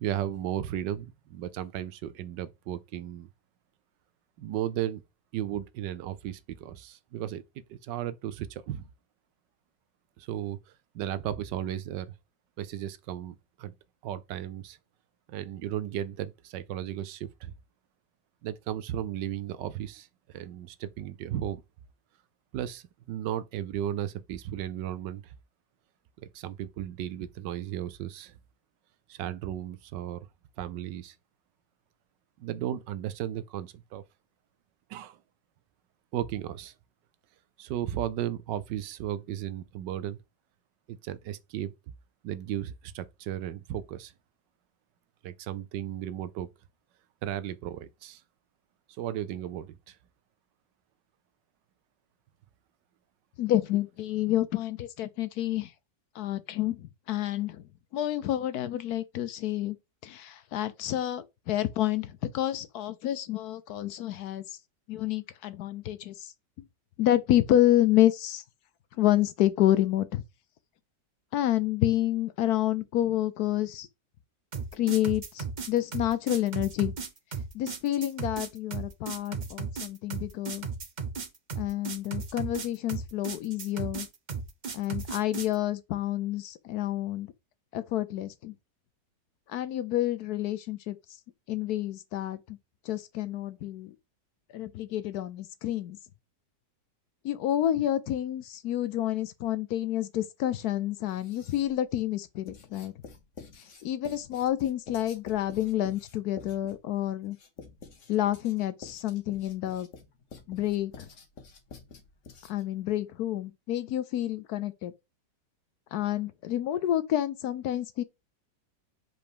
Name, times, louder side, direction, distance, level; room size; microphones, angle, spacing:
voice 1, 0.0-3.3 4.4-5.0 5.3-7.4 7.7-8.9 10.2-10.6 10.9-12.1 12.6-13.7 14.0-14.8 15.3-17.5 18.4-21.6 22.5-25.3 26.3-28.4 29.1-30.3 30.6-31.1 32.4-34.0 34.9-35.2 36.1-36.7 37.6-40.2 40.9-41.7 42.2-44.1 45.2-46.5 47.2-48.2 49.0-50.0, right 11 dB, 80° right, 1.3 m, -35 dB
voice 2, 53.4-55.7 56.2-57.6 57.9-59.8 60.0-64.6 64.9-66.3 67.0-68.4 69.0-70.2 71.3-73.9 74.7-76.9 77.5-80.7 81.6-84.1 84.7-87.3 87.7-88.5 89.5-91.0 91.5-92.4 92.9-93.9 94.5-96.0 97.2-102.9 103.8-107.4 108.1-109.9 110.5-111.1 112.5-114.9 115.9-118.0, left 13 dB, 70° left, 1.0 m, -29 dB
sound 1, 74.5-85.6, right 5 dB, 50° right, 0.5 m, -35 dB
Writing, 101.1-101.8 102.5-112.8, left 5 dB, 45° left, 1.5 m, -49 dB
5.2 x 4.5 x 4.9 m
omnidirectional pair, 1.9 m